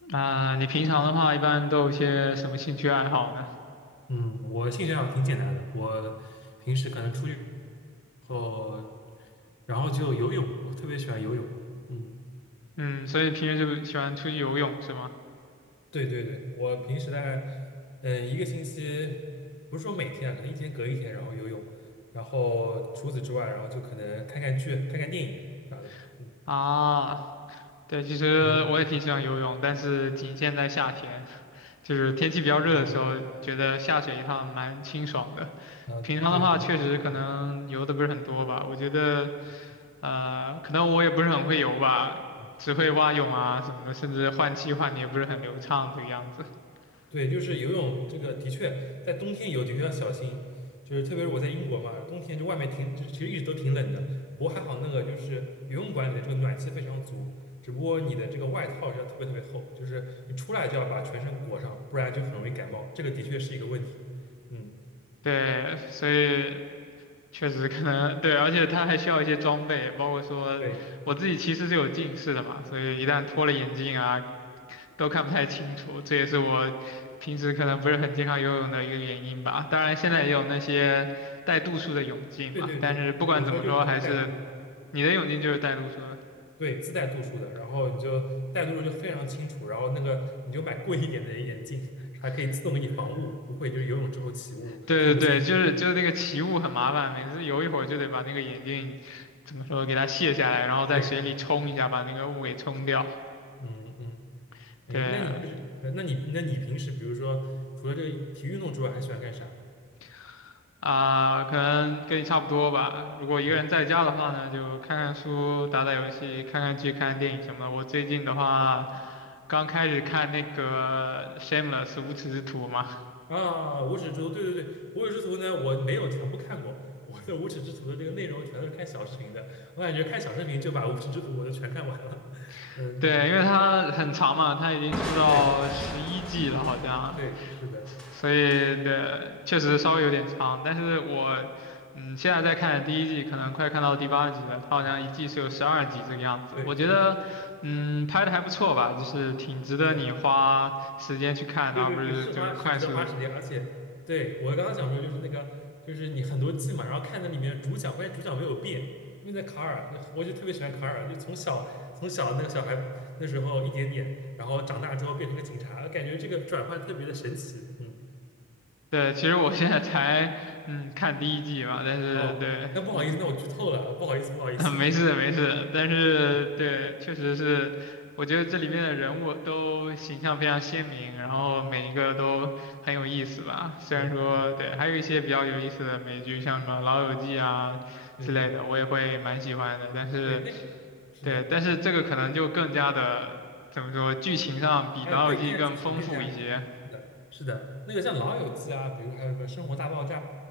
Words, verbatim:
那你平常的话，一般都有些什么兴趣爱好呢？嗯，我兴趣爱好挺简单的，我平时可能出去后，然后就游泳，我特别喜欢游泳。嗯，嗯，所以平时就喜欢出去游泳是吗？对对对，我平时大概嗯一个星期，不是说每天啊，可能一天隔一天，然后游泳，然后除此之外，然后就可能看看剧、看看电影啥的。嗯，啊，对，其实我也挺喜欢游泳，但是仅限在夏天，就是天气比较热的时候，觉得下水一趟蛮清爽的。啊，平常的话，对对对。确实可能游的不是很多吧。我觉得，呃，可能我也不是很会游吧，只会蛙泳啊什么的，甚至换气换的也不是很流畅这个样子。对，就是游泳这个的确在冬天游的确要小心，就是特别是我在英国嘛，冬天就外面挺，就其实一直都挺冷的。不过还好那个就是游泳馆里的这个暖气非常足，只不过你的这个外套要特别特别厚，就是你出来就要把全身裹上，不然就很容易感冒。这个的确是一个问题。嗯，对，所以确实可能对，而且它还需要一些装备，包括说对我自己其实是有近视的嘛，所以一旦脱了眼镜啊，都看不太清楚，这也是我平时可能不是很经常游泳的一个原因吧。当然现在也有那些带度数的泳镜嘛，对对对，但是不管怎么说，有的就是自还是带的。你的泳镜就是带度数的。对，自带度数的，然后你就带度数就非常清楚，然后那个你就买贵一点的眼镜，还可以自动给你防雾，不会就是游泳之后起雾，对对对，看不清。就是就是那个起雾很麻烦，每次游一会儿就得把那个眼镜怎么说给它卸下来，然后在水里对，冲一下，把那个雾给冲掉。嗯嗯，哎，那你就对，是，那你那你平时比如说除了这个体育运动之外，还喜欢干啥？啊，可能跟你差不多吧。如果一个人在家的话呢，就看看书、打打游戏、看看剧、看看电影什么的。我最近的话，刚开始看那个《Shameless》无耻之徒嘛。啊，无耻之徒，对对对，无耻之徒呢，我没有全部看过，我的无耻之徒的这个内容全都是看小视频的，我感觉看小视频就把无耻之徒我就全看完了。嗯，对，因为它很长嘛，它已经出到对十一季了，好像。对，是的。所以对，确实稍微有点长。但是我嗯现在在看第一季，可能快看到第八集了，它好像一季是有十二集这个样子。我对，是的。觉得嗯拍的还不错吧，就是挺值得你花时间去看的，而不对对对，是就是花是值得快速。花时间，而且对我刚刚想说就是那个，就是你很多季嘛，然后看那里面主角，发现主角没有变，因为在卡尔，我就特别喜欢卡尔，就从小从小那个小孩那时候一点点，然后长大之后变成个警察，感觉这个转换特别的神奇。嗯，对，其实我现在才嗯看第一季嘛，但是哦，对。那不好意思，那我剧透了，不好意思，不好意思。没事没事，但是对，确实是，我觉得这里面的人物都形象非常鲜明，然后每一个都很有意思吧。虽然说对，还有一些比较有意思的美剧，像什么《老友记》啊之类的，我也会蛮喜欢的。但对，是那是的。对，但是这个可能就更加的怎么说，剧情上比《老友记》还有对，现在剧情更丰更加富一些。是的，是的，那个像《老友记》啊，比如还有个《生活大爆炸》，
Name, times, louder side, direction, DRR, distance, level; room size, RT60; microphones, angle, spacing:
voice 1, 0.0-3.5 12.8-15.1 25.9-26.0 26.5-27.2 27.5-27.6 27.9-39.7 40.0-42.2 42.6-46.5 65.2-66.6 67.3-70.6 71.1-74.2 74.7-84.3 84.9-86.2 94.9-103.2 104.9-105.5 110.0-110.5 110.8-123.0 132.5-137.5 138.1-153.1 168.9-173.2 174.6-190.4 191.2-193.4 193.7-196.6, left 4 dB, 85° left, 11 dB, 1.1 m, -27 dB
voice 2, 4.1-7.4 8.3-8.9 9.7-11.6 11.9-12.2 15.9-17.6 18.0-19.3 19.7-21.7 22.1-25.4 25.7-26.3 28.4-28.7 32.7-32.9 35.9-36.6 37.1-37.2 47.1-50.5 50.9-57.3 57.6-64.0 64.5-64.8 70.6-70.8 82.5-83.0 83.3-84.4 86.6-95.5 100.9-101.1 103.6-104.2 104.9-107.6 107.8-109.5 113.4-113.6 123.3-126.8 127.1-133.1 135.3-135.5 137.2-137.9 146.6-146.9 149.8-150.0 151.7-153.7 154.1-155.5 155.9-158.9 159.2-162.9 163.2-168.0 172.1-172.4 172.7-174.7 181.2-181.3 184.0-184.5 188.2-188.6 190.3-190.6 191.1-191.4 195.1-196.3 196.8-197.0 197.3-200.2, left 2 dB, 60° left, 7 dB, 1.6 m, -32 dB
Crushing, 134.9-138.7, equal, 5° left, 3.3 m, -36 dB
20.0 x 19.5 x 8.6 m, 2.1 s
head